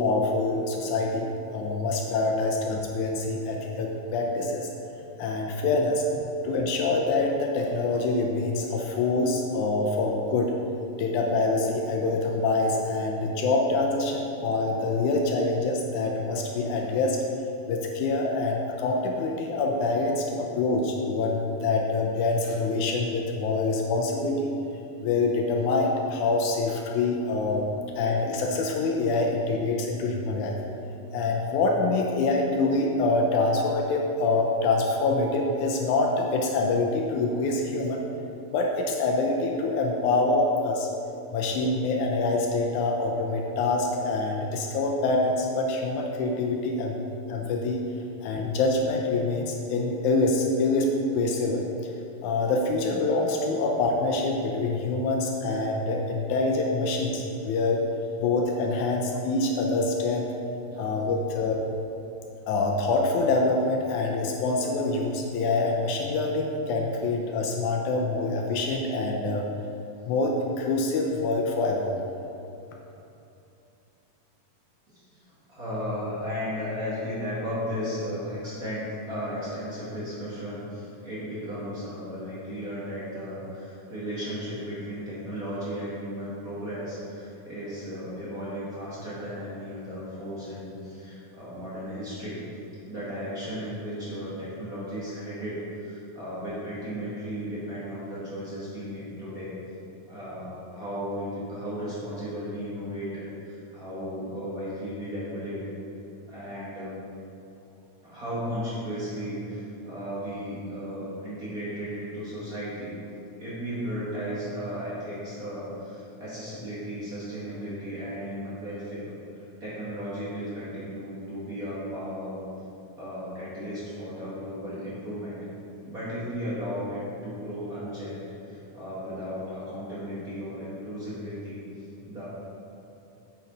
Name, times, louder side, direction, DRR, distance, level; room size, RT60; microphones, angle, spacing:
voice 1, 0.0-4.7 5.2-6.0 6.4-10.6 11.0-17.2 17.7-24.5 25.0-27.7 28.0-30.6 31.1-38.0 38.5-40.9 41.3-47.0 47.3-47.8 48.2-51.7 52.2-57.8 58.2-60.3 60.8-61.6 62.5-69.5 70.1-72.0, left 3 dB, 75° left, 1 dB, 2.0 m, -25 dB
voice 2, 15.0-15.4 27.1-27.3 29.5-29.6 37.2-37.3 37.9-38.0 41.9-42.0 46.2-46.3 54.9-55.0 60.7-60.8 66.9-67.0 74.9-75.2 75.5-92.5 92.9-99.6 100.1-105.6 106.3-107.0 108.0-112.9 113.4-122.4 123.0-125.4 125.8-128.2 128.5-131.6 132.0-132.3, equal, 35° right, -10 dB, 1.7 m, -35 dB
8.7 x 7.1 x 4.0 m, 2.8 s
omnidirectional pair, 3.7 m